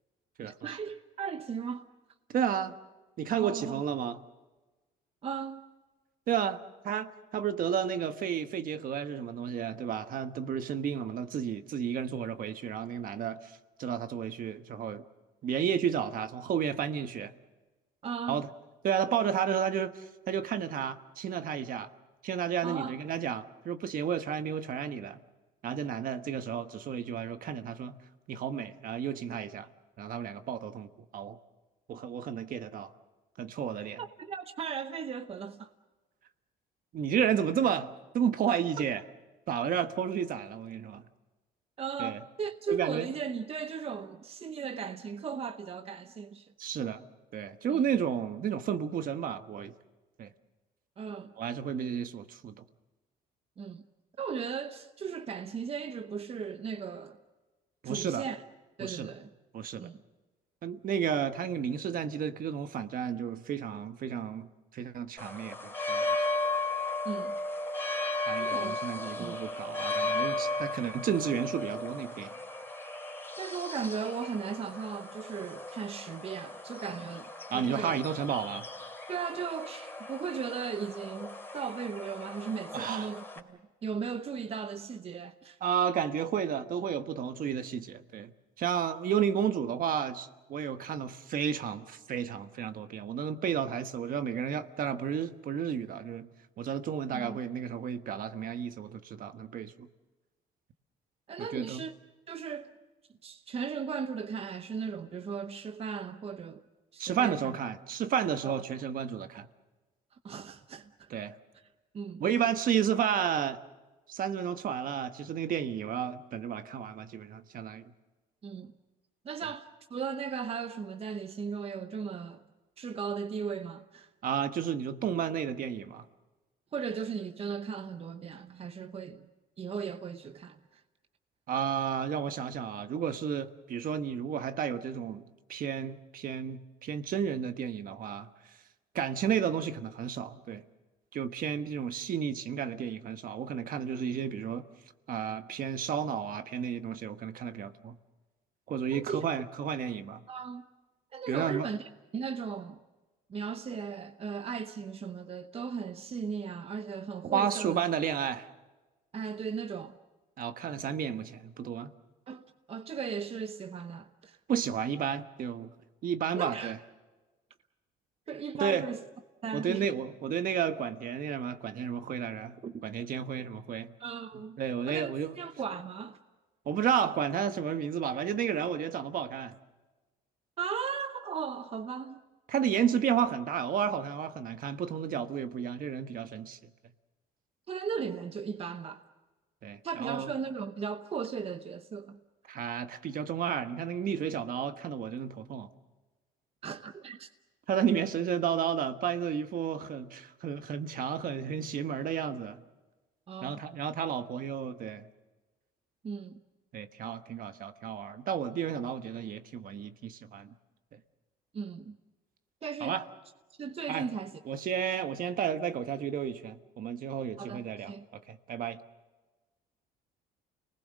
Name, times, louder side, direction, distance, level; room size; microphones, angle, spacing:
voice 1, 0.4-1.9 3.4-3.8 5.2-5.6 18.0-18.4 22.6-23.0 34.0-35.7 38.5-38.6 41.8-46.5 47.7-47.8 51.0-51.3 53.6-53.8 54.2-57.2 57.8-58.4 58.8-59.3 59.8-60.0 67.0-67.4 68.4-68.8 69.2-69.4 73.4-78.0 79.1-85.6 97.1-97.4 101.3-101.9 102.3-102.7 103.2-106.6 106.9-107.6 108.4-108.6 110.2-111.1 111.9-112.2 118.4-118.7 119.2-122.4 122.8-124.1 126.7-129.3 129.6-130.8 148.9-149.2 150.3-150.6 151.1-151.8 152.1-152.8 153.3-157.7 159.1-160.0 162.3-164.4 166.4-166.7 168.3-169.0 169.4-169.9 172.6-172.9 174.0-174.6 174.9-176.2 180.6-182.2 187.7-189.0 189.8-192.2 196.6-197.3 203.3-203.6 206.0-206.4 211.5-212.0 212.6-213.0 213.6-214.4 217.4-218.1, right 6 dB, 35° right, 0.9 m, -37 dB
voice 2, 2.3-2.7 3.2-4.2 6.3-13.5 13.8-15.0 15.4-17.3 18.3-18.5 18.8-21.9 22.2-25.2 25.6-28.0 28.3-29.7 30.0-30.9 31.1-31.4 31.9-32.9 33.4-34.0 36.9-39.0 39.5-41.0 42.0-42.2 42.7-43.1 46.6-47.0 47.3-49.7 50.2-50.3 51.4-52.6 57.8-58.3 58.8-59.1 59.5-59.9 60.6-64.5 64.7-66.3 68.3-72.3 77.5-78.6 82.7-83.1 85.6-88.3 88.6-96.3 96.6-99.9 101.4-101.8 107.0-109.5 111.1-111.3 112.2-113.6 114.1-117.9 124.2-126.0 131.5-135.2 135.5-138.3 138.9-140.6 141.1-144.6 145.1-148.0 148.7-150.2 151.3-151.7 157.2-158.5 160.4-161.9 164.5-165.7 166.0-166.8 168.5-168.8 169.5-172.6 172.8-173.9 174.6-175.4 176.6-179.5 182.5-186.6 189.6-190.3 192.5-195.7 197.7-202.6 203.4-205.1 206.7-210.5 212.8-213.0 213.9-214.1 214.4-218.8, right 8 dB, 55° right, 1.3 m, -32 dB
sound 1, 65.2-83.4, left 2 dB, 15° left, 3.0 m, -36 dB
30.0 x 20.0 x 6.4 m
cardioid pair, 110°, 17 cm